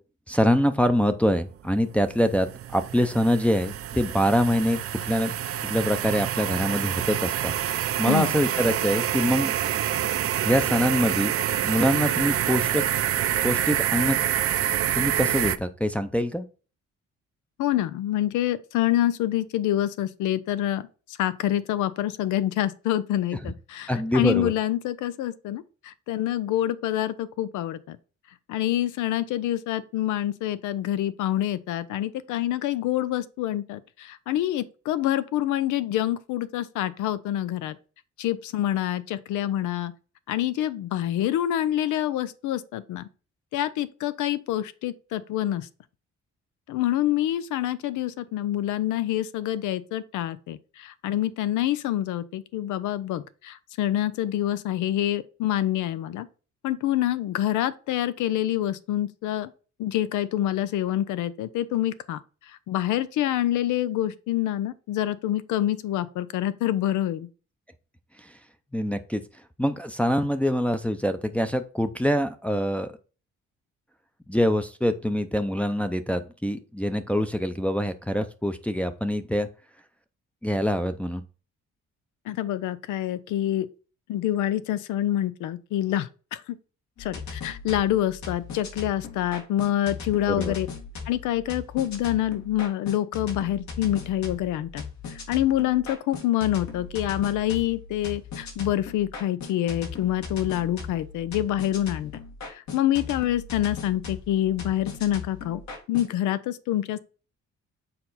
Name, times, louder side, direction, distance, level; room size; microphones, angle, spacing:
voice 1, 0.3-2.5 2.7-5.3 5.6-7.5 8.0-9.6 10.4-11.3 11.6-12.8 13.4-14.2 14.9-16.5 23.9-24.5 68.7-69.2 69.6-72.9 74.3-79.5 80.4-81.2 90.3-90.6, equal, 5° left, 0.6 m, -24 dB
sound 1, 1.7-15.6, right 11 dB, 50° right, 0.5 m, -27 dB
voice 2, 8.0-8.4 17.6-20.9 21.2-28.0 28.5-37.8 38.2-39.9 40.3-43.1 43.5-45.7 46.7-56.3 56.6-59.5 59.8-62.2 62.7-67.3 82.3-83.7 84.1-86.4 87.0-90.7 91.1-94.8 95.3-102.1 102.5-105.6 105.9-107.0, left 12 dB, 90° left, 0.6 m, -26 dB
sound 2, 87.0-106.1, left 5 dB, 70° left, 2.1 m, -39 dB
6.7 x 4.2 x 4.0 m
cardioid pair, 95°, 29 cm